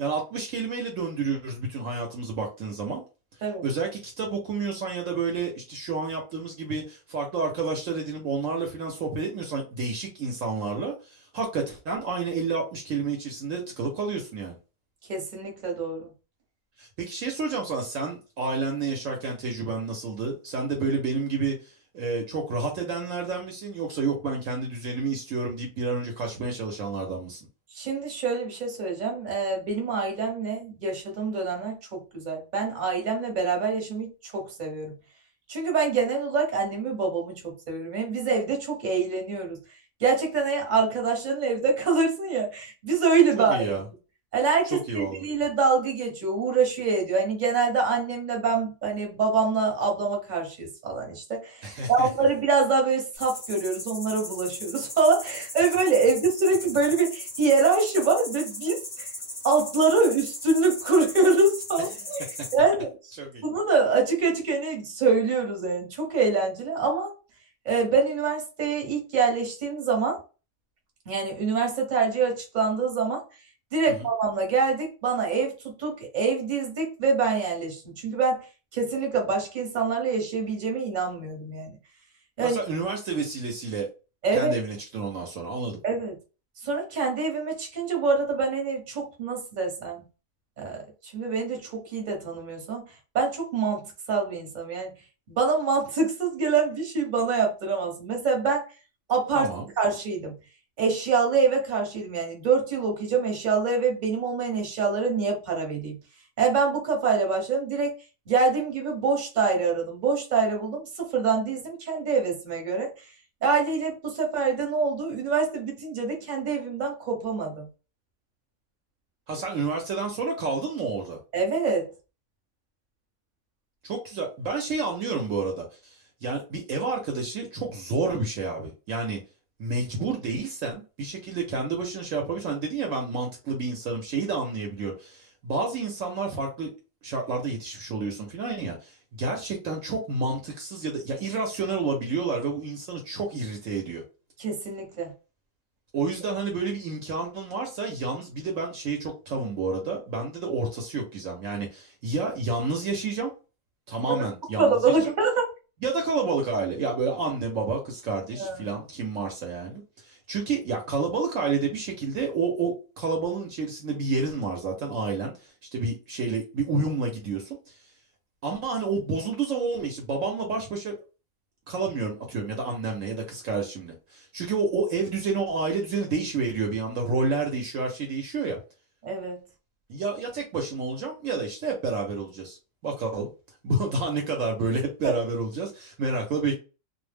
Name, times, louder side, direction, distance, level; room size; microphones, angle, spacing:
voice 1, 0.0-3.0 3.6-14.6 16.8-27.5 43.4-43.8 44.7-45.2 51.6-52.1 63.2-63.4 82.4-83.9 84.3-85.8 99.3-99.7 119.3-121.2 123.8-129.2 129.6-136.7 137.0-144.0 145.9-153.3 153.9-155.1 155.8-167.7 168.4-171.0 171.7-178.6 179.9-182.6 182.8-183.3 183.6-186.5, right 4 dB, 70° right, 0.9 m, -29 dB
voice 2, 15.1-16.1 27.7-34.9 35.5-39.6 40.0-43.8 44.3-59.1 59.4-62.9 63.4-67.1 67.6-70.2 71.1-73.2 73.7-78.4 78.7-81.8 82.4-82.6 84.2-84.5 85.8-86.2 86.6-90.0 90.6-90.8 91.1-92.9 93.1-94.9 95.3-98.7 99.1-99.5 99.8-100.3 100.8-106.0 106.4-107.9 108.3-112.9 113.4-117.7 121.3-121.9 144.4-145.1 154.1-154.2 154.6-155.5 158.4-158.7 179.0-179.4 185.0-185.1, right 4 dB, 40° right, 0.9 m, -25 dB
sound 1, 53.1-62.6, left 1 dB, 35° left, 0.3 m, -38 dB
2.4 x 2.0 x 3.2 m
omnidirectional pair, 1.5 m